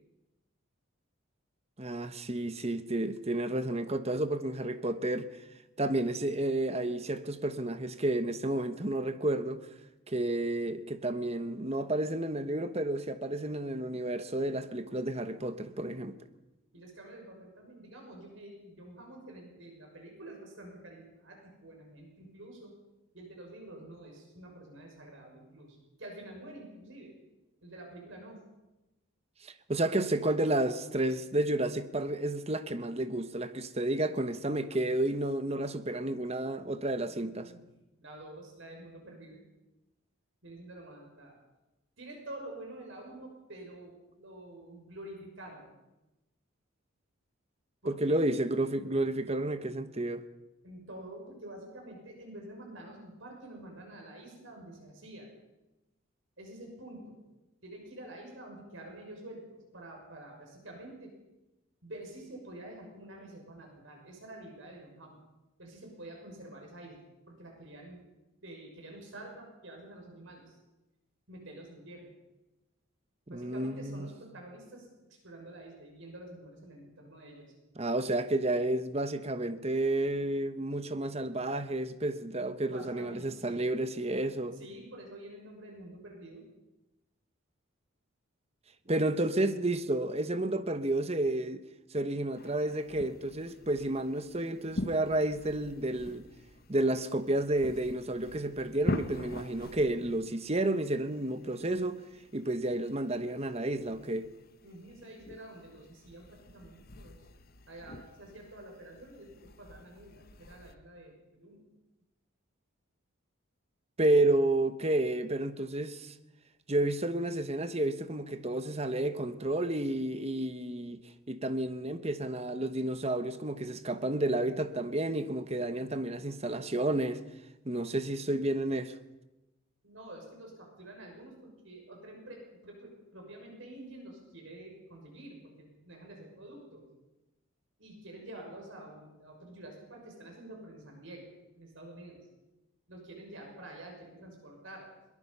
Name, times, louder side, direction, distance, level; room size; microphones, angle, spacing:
voice 1, 1.8-5.4 5.8-9.7 10.1-16.2 29.4-37.5 47.9-50.2 73.3-74.1 77.8-84.6 88.9-91.6 91.9-96.3 96.7-102.0 102.3-104.3 114.0-116.1 116.7-127.2 127.6-129.0, right 1 dB, 30° right, 1.1 m, -31 dB
voice 2, 16.7-22.7 23.1-27.1 27.6-28.4 37.1-37.6 38.0-39.4 40.4-41.4 42.0-45.7 47.8-48.2 50.6-55.3 56.4-57.2 57.6-61.1 61.8-65.2 65.6-68.0 68.4-70.6 71.3-72.1 73.3-77.5 82.7-83.7 84.5-86.4 104.6-107.3 107.7-111.6 129.8-136.9 137.8-142.2 142.9-144.9, right 1 dB, 65° right, 6.3 m, -48 dB
sound 1, 92.4-110.7, left 1 dB, 45° left, 1.1 m, -44 dB
22.0 x 22.0 x 5.6 m
head